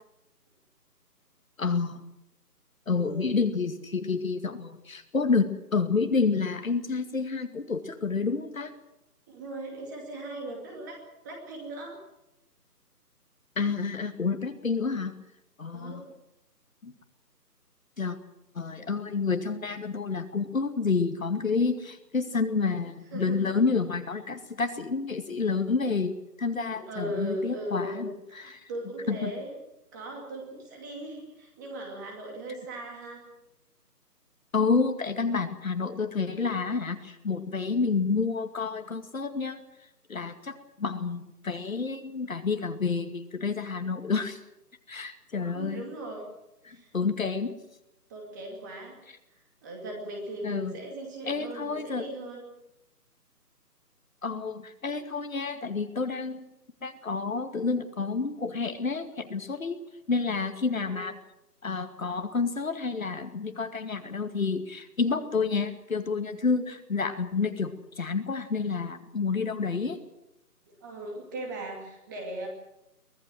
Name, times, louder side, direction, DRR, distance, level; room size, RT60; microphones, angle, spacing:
voice 1, 1.6-2.0 2.9-8.7 13.6-15.2 15.6-16.0 16.8-16.9 18.0-18.2 18.5-28.7 29.1-29.3 34.5-39.6 40.1-44.4 44.9-45.8 46.7-47.5 50.4-50.8 51.3-52.1 54.2-56.5 56.8-59.8 60.1-61.2 61.6-70.0, left 4 dB, 55° left, 8 dB, 2.3 m, -29 dB
voice 2, 2.9-3.3 9.3-11.0 11.2-11.9 15.7-16.0 23.1-23.5 26.9-28.0 28.3-29.5 29.9-33.2 45.4-46.3 46.7-46.9 48.1-48.9 49.6-52.4 60.7-61.1 70.7-72.5, right 1 dB, 10° right, 2 dB, 2.4 m, -38 dB
24.0 x 18.0 x 7.7 m, 0.87 s
figure-of-eight pair, 165°, 48 cm